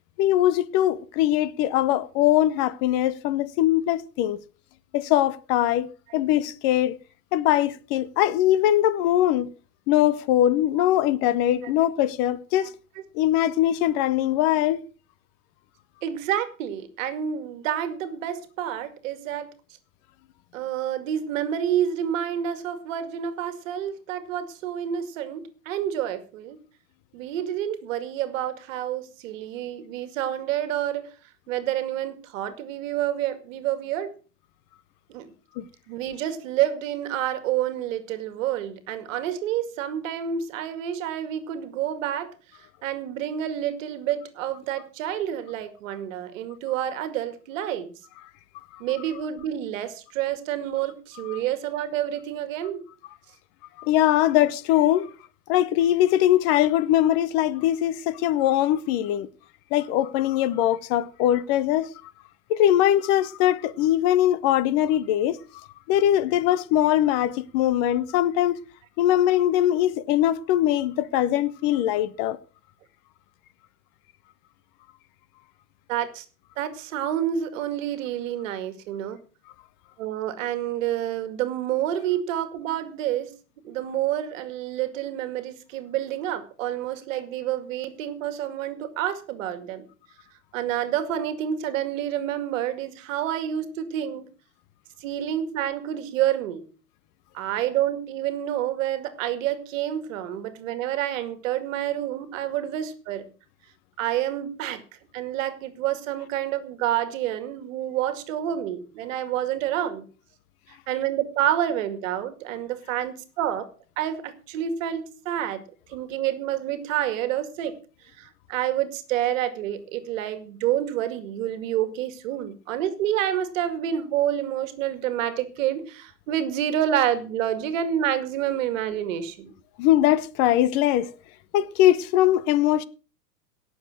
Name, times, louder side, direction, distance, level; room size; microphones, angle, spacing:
voice 1, 0.2-4.4 4.9-7.0 7.3-9.5 9.9-12.7 13.1-14.8 35.6-35.7 48.7-48.8 51.3-51.4 53.8-55.1 55.5-59.3 59.7-61.9 62.5-68.6 69.0-72.4 129.8-131.1 131.5-132.9, left 12 dB, 25° left, 0.5 m, -21 dB
voice 2, 16.0-19.5 20.5-26.6 27.1-31.1 31.5-34.1 35.1-35.3 35.9-42.3 42.8-47.9 48.8-52.8 75.9-76.2 76.6-79.2 80.0-83.3 83.6-89.9 90.5-94.3 95.0-96.6 97.3-103.3 104.0-104.8 105.1-110.1 110.9-113.7 114.0-115.6 115.9-117.8 118.2-129.5, right 11 dB, 50° right, 2.2 m, -28 dB
17.5 x 7.2 x 6.0 m
hypercardioid pair, 120°, 49 cm